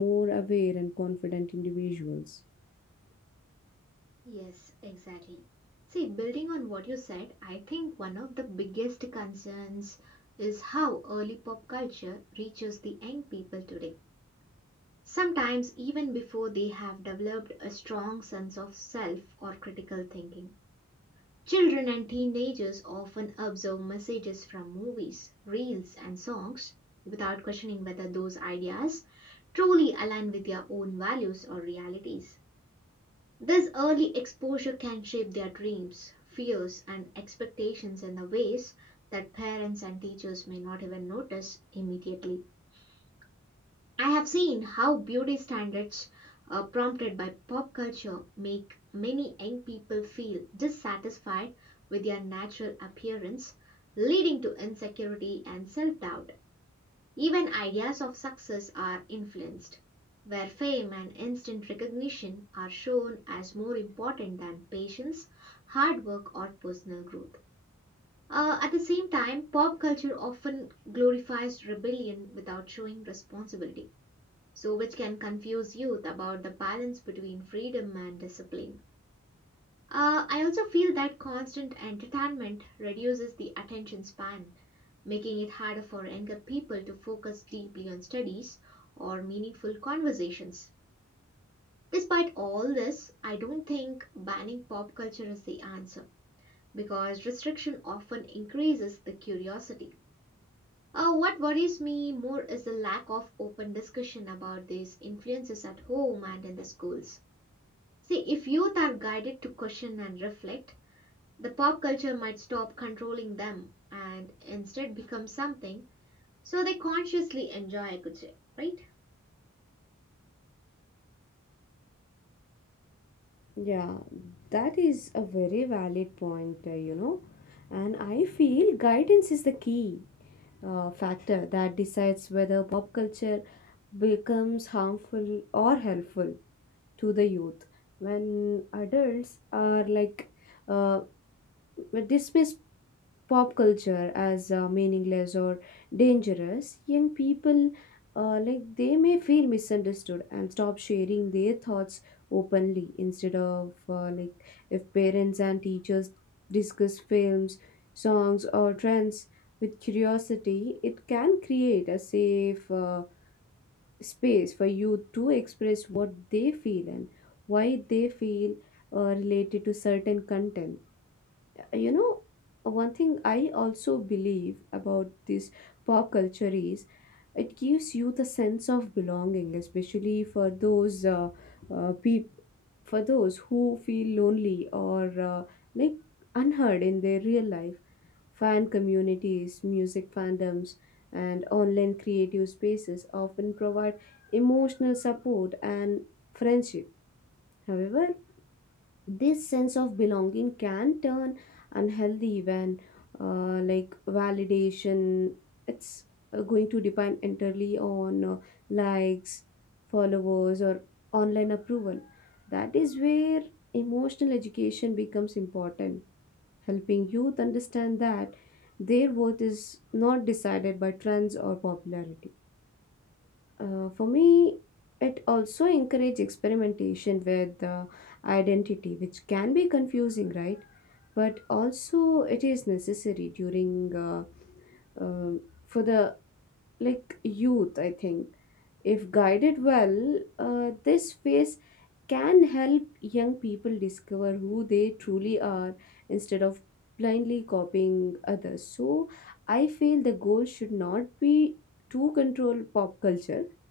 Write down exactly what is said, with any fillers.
more aware and confident individuals. Yes, exactly. See, building on what you said, I think one of the biggest concerns is how early pop culture reaches the young people today. Sometimes, even before they have developed a strong sense of self or critical thinking. Children and teenagers often observe messages from movies, reels, and songs without questioning whether those ideas truly align with their own values or realities. This early exposure can shape their dreams, fears, and expectations in the ways that parents and teachers may not even notice immediately. I have seen how beauty standards uh, prompted by pop culture make many young people feel dissatisfied with their natural appearance, leading to insecurity and self doubt. Even ideas of success are influenced, where fame and instant recognition are shown as more important than patience, hard work, or personal growth. Uh, at the same time, pop culture often glorifies rebellion without showing responsibility, so which can confuse youth about the balance between freedom and discipline. Uh, I also feel that constant entertainment reduces the attention span, making it harder for younger people to focus deeply on studies or meaningful conversations. Despite all this, I don't think banning pop culture is the answer because restriction often increases the curiosity. Uh, what worries me more is the lack of open discussion about these influences at home and in the schools. See, if youth are guided to question and reflect, the pop culture might stop controlling them and instead become something so they consciously enjoy, I could say, right? Yeah, that is a very valid point, uh, you know. And I feel guidance is the key uh, factor that decides whether pop culture becomes harmful or helpful to the youth. When adults are like uh, dismiss pop culture as uh, meaningless or dangerous, young people uh, like they may feel misunderstood and stop sharing their thoughts openly instead of uh, like if parents and teachers discuss films, songs or trends with curiosity, it can create a safe uh, space for you to express what they feel and why they feel uh, related to certain content. You know, one thing I also believe about this pop culture is it gives you the sense of belonging, especially for those uh, uh, peop- for those who feel lonely or uh, like unheard in their real life. Fan communities, music fandoms, and online creative spaces often provide emotional support and friendship. However, this sense of belonging can turn unhealthy when uh, like validation it's uh, going to depend entirely on uh, likes, followers, or online approval. That is where emotional education becomes important, helping youth understand that their worth is not decided by trends or popularity. Uh, for me, it also encourages experimentation with the identity, which can be confusing, right? But also, it is necessary during uh, um for the like youth. I think if guided well, uh, this phase can help young people discover who they truly are instead of blindly copying others. So, I feel the goal should not be to control pop culture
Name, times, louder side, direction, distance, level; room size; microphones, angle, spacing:
voice 1, 0.0-2.4 123.6-127.2 127.7-130.0 130.6-133.6 133.9-136.4 137.0-137.5 138.0-139.3 139.5-140.1 140.7-141.0 141.9-142.5 143.3-147.9 148.2-152.0 152.3-156.1 156.5-157.6 158.0-159.2 159.6-163.0 164.0-167.1 167.5-168.5 168.9-170.8 171.7-172.1 172.6-176.8 177.3-182.2 182.9-185.4 185.7-185.9 186.3-187.7 188.4-190.7 191.1-193.9 194.3-196.0 196.3-196.8 197.7-198.1 199.1-201.4 201.7-202.8 203.2-205.3 205.8-206.0 206.3-208.4 208.7-209.4 209.9-210.8 211.1-212.0 212.5-213.4 213.7-216.0 216.7-218.3 218.8-222.1 223.6-224.5 225.0-230.6 231.2-234.3 235.0-235.4 235.7-236.1 236.8-237.0 237.2-238.3 238.8-241.5 242.1-245.8 246.1-246.6 247.0-251.5 251.9-253.5, left 5 dB, 40° left, 0.3 m, -27 dB
voice 2, 4.8-5.4 5.9-13.9 15.1-20.5 21.5-26.7 27.0-32.3 33.4-37.1 37.4-42.4 42.7-42.8 44.0-48.6 48.9-53.5 54.0-56.2 57.2-59.6 60.2-67.3 68.3-73.8 74.6-78.8 79.9-84.5 85.0-90.7 91.9-96.0 96.7-99.7 100.9-107.2 108.1-110.6 111.4-113.6 113.9-115.8 116.4-118.3 118.6-118.7, equal, 20° right, 1.5 m, -33 dB
3.5 x 2.4 x 3.0 m
head